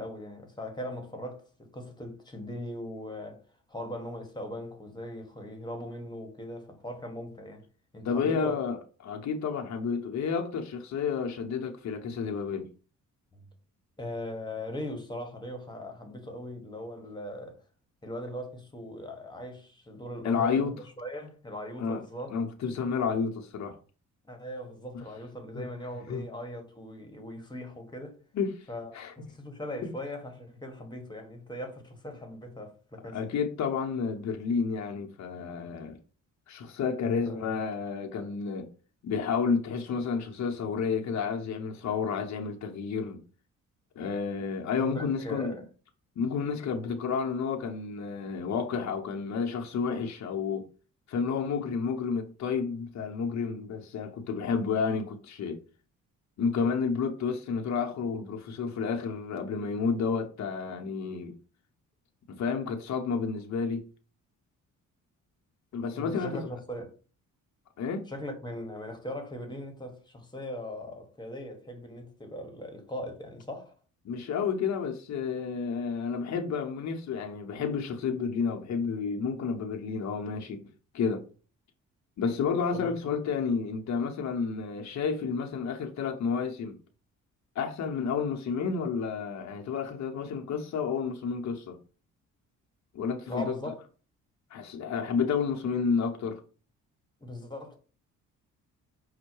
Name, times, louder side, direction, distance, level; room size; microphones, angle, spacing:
voice 1, 0.0-3.4 3.7-7.6 7.9-8.5 14.0-17.6 18.0-22.3 24.2-28.2 28.7-33.2 37.0-37.5 44.8-45.6 65.9-66.9 68.1-73.7 82.7-82.9 93.3-93.8 97.2-97.8, left 1 dB, 15° left, 1.3 m, -39 dB
voice 2, 8.0-12.7 20.2-20.7 21.8-22.0 22.3-23.7 25.5-25.7 26.1-26.2 28.3-28.7 28.9-29.1 29.8-29.9 33.1-36.0 36.5-38.7 39.0-43.2 44.0-45.6 46.2-50.7 51.1-55.6 56.4-61.3 62.3-63.9 65.7-66.5 67.8-68.0 74.0-80.6 80.9-81.2 82.2-86.8 87.5-91.8 92.9-93.7 94.5-96.4, left 5 dB, 60° left, 0.8 m, -30 dB
5.3 x 2.2 x 4.5 m
cardioid pair, 90°, 32 cm